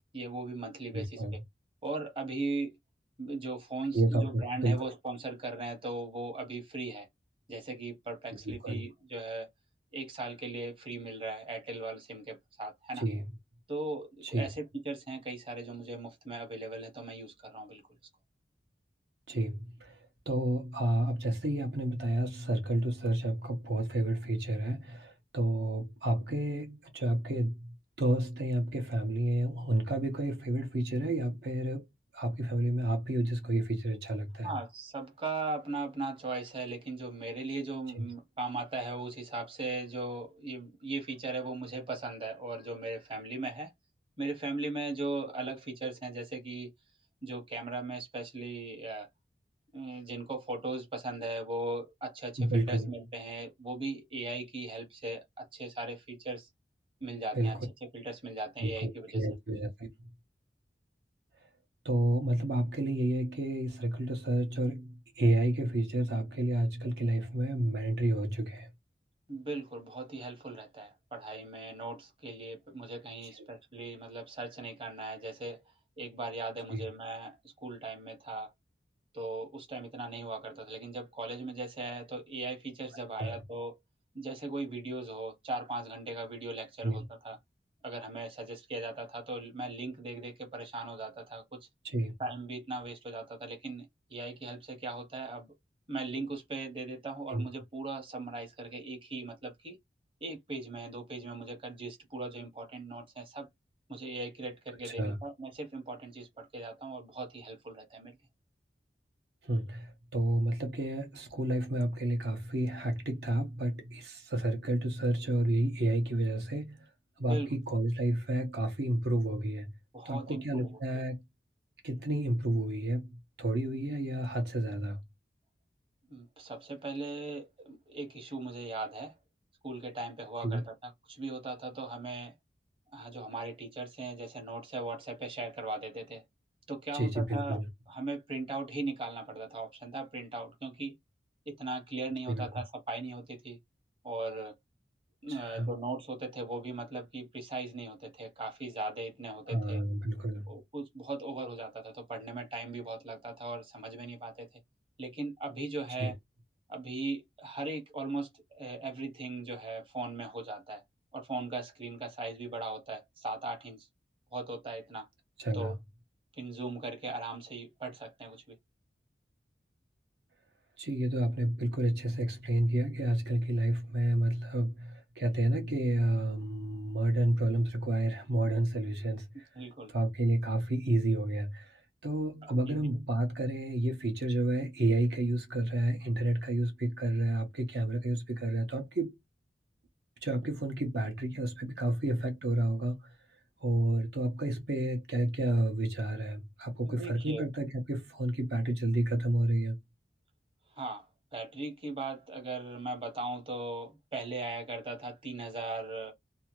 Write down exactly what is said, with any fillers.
ये वो भी मंथली बेसिस बिल्कुल। पे। और अभी जो फ़ोन्स ये तो जो आपने ब्रांड है वो बिल्कुल। स्पॉन्सर कर रहे हैं तो वो अभी फ्री है। जैसे कि परप्लेक्सिटी बिल्कुल। जो है एक साल के लिए फ्री मिल रहा है एयरटेल वाले सिम के साथ, है ना? जी। तो जी। ऐसे फीचर्स हैं कई सारे जो मुझे मुफ़्त में अवेलेबल है तो मैं यूज़ कर रहा हूँ बिल्कुल उसको। जी। तो अ, अब जैसे ही आपने बताया सर्कल टू सर्च आपका बहुत फ़ेवरेट फ़ीचर है। तो आपके जो आपके दोस्त हैं या आपके फैमिली है उनका भी कोई फ़ेवरेट फ़ीचर है या फिर आपकी फैमिली में आप ही हो जिसको ये फ़ीचर अच्छा लगता है? हाँ, सबका अपना-अपना चॉइस है लेकिन जो मेरे लिए जो जी। उम, काम आता है उस हिसाब से जो ये ये फ़ीचर है वो मुझे पसंद है और जो मेरे फैमिली में है, मेरे फैमिली में जो अलग फ़ीचर्स हैं जैसे कि जो कैमरा में स्पेशली अ उम, जिनको फ़ोटोज़ पसंद है वो अच्छे-अच्छे फ़िल्टर्स बिल्कुल। मिलते हैं, वो भी एआई की हेल्प से अच्छे सारे फ़ीचर्स मिल जाते हैं, बिल्कुल। अच्छे-अच्छे फ़िल्टर्स मिल जाते हैं एआई बिल्कुल, की वजह एआई से। की वजह से। तो मतलब आपके लिए यही है कि सर्कल टू सर्च और एआई के फ़ीचर्स आपके लिए आजकल की लाइफ़ में मैंडेटरी हो चुके हैं। बिल्कुल, बहुत ही हेल्पफुल रहता है। पढ़ाई में नोट्स के लिए प मुझे कहीं जी। स्पेशली मतलब सर्च नहीं करना है। जैसे एक बार याद है जी। मुझे मैं स्कूल टाइम में था, तो उस टाइम इतना नहीं हुआ करता था। लेकिन जब कॉलेज में जैसे आया तो एआई फ़ीचर्स जब आया अच्छा। तो जैसे कोई वीडियोज़ हो, चार पाँच घंटे का वीडियो लेक्चर जी। होता था। अगर हमें सजेस्ट किया जाता था तो ल मैं लिंक देख-देख के परेशान हो जाता था। कुछ जी। टाइम भी इतना वेस्ट हो जाता था। लेकिन एआई की हेल्प से क्या होता है अब मैं लिंक उस पे दे देता हूँ और जी। मुझे पूरा समराइज़ करके एक ही मतलब कि एक पेज में, दो पेज में मुझे का जिस्ट पूरा जो इम्पोर्टेंट नोट्स हैं सब मुझे एआई क्रिएट करके दे अच्छा। देता है। मैं सिर्फ़ इम्पोर्टेंट चीज़ पढ़ के जाता हूँ और बहुत ही हेल्पफुल रहता है मेरे लिए। हुँ, तो मतलब कि स्कूल लाइफ़ में आपके लिए काफ़ी हेक्टिक था बट इस सर्कल टू सर्च और यही एआई की वजह से अब आपकी बिल्कुल, कॉलेज लाइफ़ है काफ़ी इम्प्रूव हो गई है। तो बहुत आपको क्या इम्प्रूव हो लगता गई है कितनी इम्प्रूव हुई है? थोड़ी हुई है या हद से ज़्यादा? उम, सबसे पहले एक इश्यू मुझे याद है, स्कूल के टाइम पे हुआ जी। करता था, कुछ भी होता था तो हमें हाँ, जो हमारे टीचर्स हैं जैसे नोट्स है व्हाट्सएप पे शेयर करवा देते थे। तो क्या जी, जी, होता था बिल्कुल। हमें प्रिंट आउट ही निकालना पड़ता था, ऑप्शन था प्रिंट आउट क्योंकि इतना क्लियर नहीं होता था, जी। सफाई नहीं होती थी और अ, अच्छा। जो नोट्स होते थे वो भी मतलब कि प्रिसाइज़ नहीं होते थे, काफ़ी ज़्यादा इतने होते थे। हाँ, बिल्कुल। ओ कुछ बहुत ओवर हो जाता था, तो पढ़ने में टाइम भी बहुत लगता था और समझ में नहीं पाते थे। लेकिन अभी जो है, जी। अभी हर एक ऑलमोस्ट अ, एवरीथिंग जो है फ़ोन में हो जाता है और फ़ोन का स्क्रीन का साइज़ भी बड़ा होता है, सात आठ इंच बहुत होता है इतना, तो चला। फिर ज़ूम करके आराम से ही पढ़ सकते हैं कुछ भी। जी, ये तो आपने बिल्कुल अच्छे से एक्सप्लेन किया कि आजकल की लाइफ में मतलब कहते हैं ना कि modern problems require modern solutions बिल्कुल, तो आपके लिए काफ़ी ईज़ी हो गया। तो अब अगर हम काफ़ी बात करें ये फीचर जो है एआई का यूज़ कर रहा है, इंटरनेट का यूज़ भी कर रहा है, आपके कैमरा का यूज़ भी कर रहा है, तो आपकी जो आपके फ़ोन की बैटरी है, उसपे भी काफ़ी इफ़ेक्ट हो रहा होगा और तो आपका इस पे क्या-क्या विचार है? आपको कोई फ़र्क नहीं देखिए पड़ता कि आपके फ़ोन की बैटरी जल्दी खत्म हो रही है? हाँ, बैटरी की बात अगर मैं बताऊँ तो पहले आया करता था तीन हज़ार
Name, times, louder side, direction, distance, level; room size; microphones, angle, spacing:
voice 1, 0.1-1.4 1.8-2.7 3.2-7.1 7.5-9.5 9.9-13.0 13.7-17.8 34.4-43.7 44.2-46.7 47.2-49.1 49.7-56.5 57.0-57.6 57.9-59.2 69.3-75.6 76.0-78.5 79.1-83.8 84.1-87.4 87.8-91.7 92.2-93.8 94.1-95.5 95.9-99.8 100.2-103.5 103.9-108.2 117.3-117.5 119.9-120.7 126.1-129.1 129.6-132.3 132.9-136.2 136.7-137.6 137.9-140.9 141.5-143.6 144.0-144.6 145.2-149.8 150.5-154.5 155.0-156.1 156.7-160.8 161.1-163.9 164.3-165.1 165.5-165.7 166.4-168.6 179.6-179.9 182.4-182.8 196.8-197.5 200.7-201.1 201.3-206.1, right 2 dB, 30° right, 0.9 m, -39 dB
voice 2, 0.9-1.3 3.9-4.8 8.5-8.8 13.0-13.2 14.2-14.5 19.3-20.0 20.3-31.9 32.1-34.5 37.9-38.0 52.4-52.9 57.3-57.7 58.6-59.9 61.8-68.7 76.7-76.8 83.2-83.4 86.8-87.0 91.8-92.1 97.3-97.5 104.8-105.2 109.4-116.8 117.2-119.7 120.0-121.2 121.8-125.0 130.4-130.6 136.9-137.6 142.3-142.5 145.3-145.7 149.5-150.5 156.0-156.1 165.4-165.7 170.8-179.5 179.9-189.1 190.2-193.1 193.6-199.8, right 1 dB, 75° right, 0.8 m, -30 dB
2.7 x 2.3 x 2.9 m
head